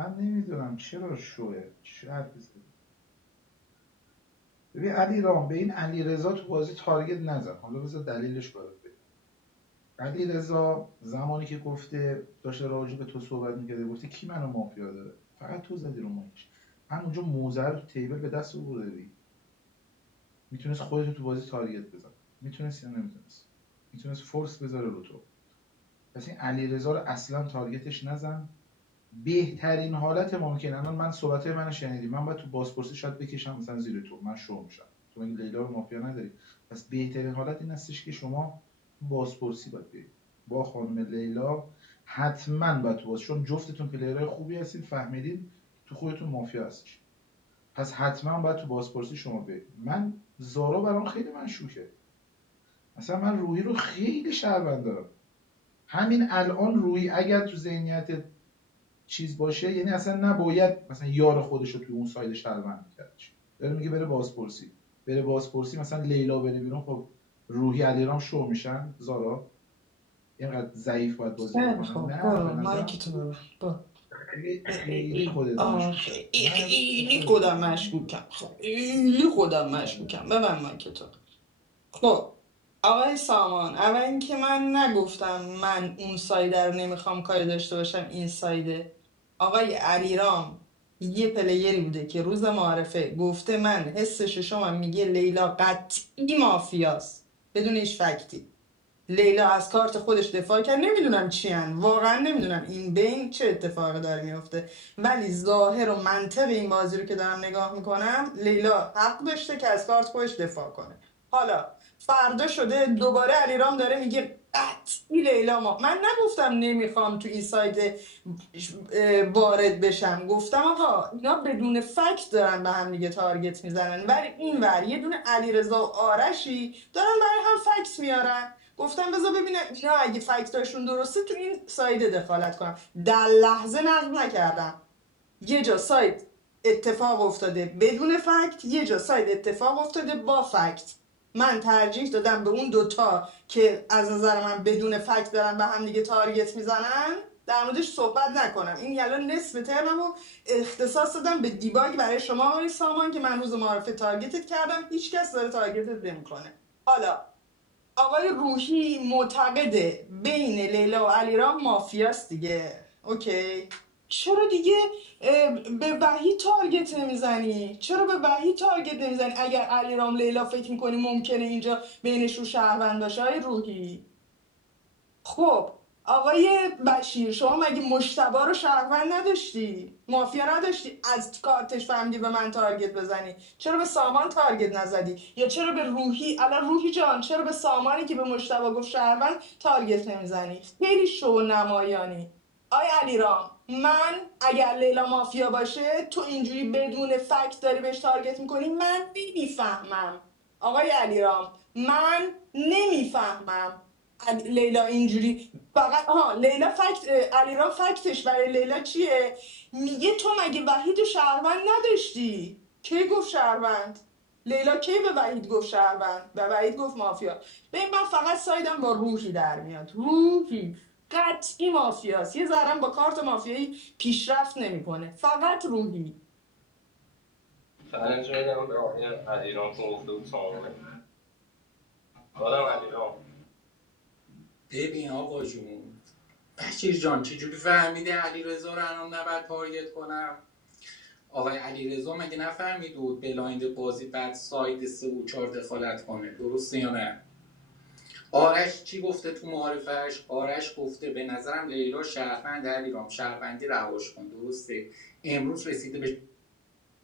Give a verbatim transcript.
من نمیدونم چرا شوه، چه حرفی زدی؟ ببین علیرام، به این علیرضا تو بازی تارگت نزن. حالا بذار دلیلش برات بگم. علیرضا زمانی که گفته داشته راجع به تو صحبت می‌کرده، گفته کی منو مافیا داره، فقط تو زدی رو مایش. همونجا موزه رو تو تیبل به دست آورده دیگه. میتونست خودت تو بازی تارگت بزنه، میتونست یا نمیتونست، میتونست فورس بذاره رو تو. پس این علیرضا رو اصلا تارگتش نزن. بهترین حالت ممکن، الان من صحبت منو شنیدی، من باید تو بازپرسی شاید بکشم مثلا زیر تو، من شو میشم، تو این لیلا رو مافیا نداری. پس بهترین حالت این هستش که شما بازپرسی باید برید با خانم لیلا، حتما باید تو باز، چون جفتتون پلیرهای خوبی هستین، فهمیدین تو خودتون مافیا هستش، پس حتما باید تو بازپرسی شما برید. من زارا برام خیلی مشکوکه، مثلا من روحی رو خیلی شهروند دارم. همین الان روحی اگر تو ذهنیت چیز باشه، یعنی اصلا نباید مثلا یار خودش رو توی اون ساید شهروند می‌کرد. داره میگه بره بازپرسی، بره بازپرسی مثلا لیلا بره بیرون، خب روحی علیرام شو میشن. زارا اینقدر ضعیف باید بازی کنه. نه مایکتون رو خیلی خودت خیلی خودم مشکوکم، خیلی خودم مشکوکم. ببن مایکتون. خب آقای سامان، اول اینکه من نگفتم من اون سایده رو نمیخوام کاری داشته باشم، این سایده. آقای علیرام یه پلیری بوده که روز معارفه گفته من حس ششمم میگه لیلا قطعی مافیاست بدون هیچ فکتی. لیلا از کارت خودش دفاع کرد، نمیدونم چی هن. واقعا نمیدونم این بین چه اتفاقی داره میفته، ولی ظاهر و منطق این بازی رو که دارم نگاه میکنم، لیلا حق داشته که از کارت خودش دفاع کنه. حالا فردا شده دوباره علیرام داره میگه قطعی لیلا ما. من نگفتم نمیخوام تو این سایت وارد بشم، گفتم آقا اینا بدون فکت دارن به هم دیگه تارگت میزنن، ولی این ور یه دونه علیرضا و آرشی دارن برای هم فکت میارن. گفتم بذار ببینم اینا اگه فکتاشون درسته تو این سایت دخالت کنم. در لحظه نقد نکردم. یه جا سایت اتفاق افتاده بدون فکت، یه جا سایت اتفاق افتاده با فکت. من ترجیح دادم به اون دوتا که از نظر من بدون فکت دارن به هم دیگه تارگت میزنن در موردش صحبت نکنم. این یلا نصف ترممو اختصاص دادم به دیباگ برای شما آقای سامان که من روز معارفه تارگتت کردم، هیچ کس داره تارگتت نمیکنه. حالا آقای روحی معتقده بین لیلا و علیرام مافیاست دیگه. اوکی، چرا دیگه به وحید تارگت نمیزنی؟ چرا به وحید تارگت نمیزنی اگر علیرام لیلا فکر میکنی ممکنه اینجا بینشون شهروند باشه؟ آقای روحی، خب آقای بشیر، شما مگه مجتبی رو شهروند نداشتی؟ مافیا نداشتی؟ از کارتش فهمیدی به من تارگت بزنی؟ چرا به سامان تارگت نزدی؟ یا چرا به روحی، الان روحی جان چرا به سامانی که به مجتبی گفت شهروند تارگت نمیزنی؟ خیلی شو نمایانی. آی علیرام، من اگر لیلا مافیا باشه تو اینجوری بدون فکت داری بهش تارگت میکنی، من نمیفهمم. آقای علیرام، من نمیفهمم لیلا اینجوری فقط ها لیلا فکت علیرام فکتش برای لیلا چیه؟ میگه تو مگه وحید و شهروند نداشتی؟ کی گفت شهروند؟ لیلا کی به وحید گفت شهروند؟ به وحید گفت مافیا. ببین من فقط سایدم با روحی در میاد. روحی قطعی مافیاست، یه ذرم با کارت مافیایی پیشرفت نمیکنه، فقط روحی. چالش میدم به آقای علیرام که گفته بود سامانه. دادم علیرام. ببین آقا جون، بشیر جان چجوری فهمیده علیرضا رو الان نباید تارگت کنم؟ آقای علیرضا مگه نفهمید بود بلایند بازی بعد ساید سه و چهار دخالت کنه؟ درسته یا نه؟ آرش چی گفته تو معارفش؟ آرش گفته به نظرم لیلا شهروند، علیرام شهروندی رهاش کن. درسته؟ امروز رسیده به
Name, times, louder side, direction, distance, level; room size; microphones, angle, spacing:
voice 1, 0.0-2.4 4.7-8.7 10.0-15.1 15.4-16.3 16.9-19.1 20.5-21.8 22.4-23.4 23.9-25.2 26.1-28.5 29.1-34.7 35.2-38.5 39.0-40.0 40.5-45.4 45.9-46.9 47.7-50.1 50.4-51.8 53.0-55.0 55.9-58.2 59.1-62.9 63.2-63.3 63.6-64.7 65.1-67.0 67.5-69.4 70.4-73.2 74.1-78.1 79.8-80.2, left 2 dB, 50° left, 0.3 m, -30 dB
voice 2, 71.5-73.8 74.7-81.1 82.0-82.3 82.8-88.8 89.4-90.6 91.0-97.1 97.5-98.4 99.1-110.9 111.3-111.7 112.1-114.3 114.5-126.7 126.9-128.5 128.8-134.7 135.4-136.1 136.6-140.7 141.3-156.5 156.9-157.2 158.0-163.6 164.1-174.0 175.2-175.7 176.0-183.3 183.6-192.2 192.7-200.2 200.6-201.5 201.7-203.8 204.2-205.3 205.7-212.5 212.9-213.9 214.5-220.7 221.1-221.3 221.6-226.1, right 2 dB, 35° right, 0.4 m, -25 dB
voice 3, 227.8-231.0 232.3-233.4, left 2 dB, 75° left, 0.9 m, -30 dB
voice 4, 234.7-235.9 236.6-240.3 240.8-247.1 248.0-256.1, left 2 dB, 20° left, 0.8 m, -30 dB
2.4 x 2.2 x 2.4 m
head